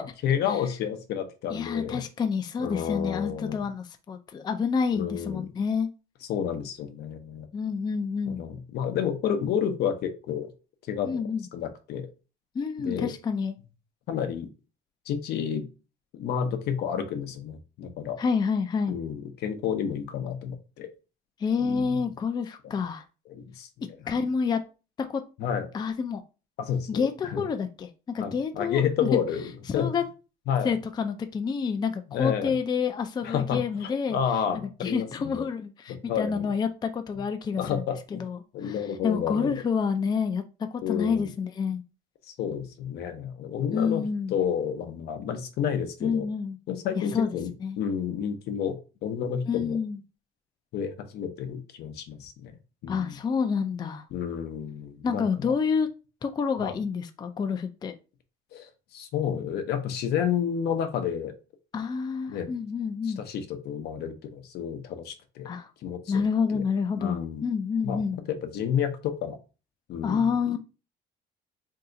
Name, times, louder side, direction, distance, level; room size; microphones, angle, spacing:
voice 1, 0.0-2.0 2.6-3.6 4.9-5.5 6.3-7.5 8.3-10.5 10.9-11.2 11.5-12.1 12.8-13.1 14.1-14.5 15.1-15.7 16.1-18.2 18.9-20.9 21.6-22.0 22.6-22.7 23.3-23.7 25.4-25.7 26.6-27.5 28.2-29.5 29.7-29.9 30.5-30.7 32.1-32.6 33.2-35.4 35.9-36.4 37.6-38.2 38.5-39.5 40.8-41.3 42.3-44.0 44.3-46.3 46.7-49.8 50.7-52.6 52.8-53.2 54.1-55.5 56.6-56.7 58.5-61.3 62.3-62.5 63.0-65.5 65.8-66.2 66.5-66.6 67.0-67.4 67.8-69.4 69.9-70.3, left 8 dB, 75° left, 0.7 m, -30 dB
voice 2, 1.5-5.9 7.5-8.4 11.0-11.5 12.6-13.6 18.2-19.0 21.4-23.0 24.1-24.6 25.0-25.2 25.7-26.2 26.9-29.2 29.7-30.0 30.6-34.2 34.8-37.8 38.2-38.7 39.0-40.4 40.7-41.8 43.7-44.3 46.0-46.6 47.0-47.3 47.6-47.8 49.5-50.0 52.9-54.1 55.0-55.9 56.2-57.9 61.7-63.2 65.4-65.7 66.1-68.2 70.0-70.6, left 6 dB, 25° left, 0.4 m, -28 dB
2.7 x 2.3 x 3.8 m
cardioid pair, 110°, 17 cm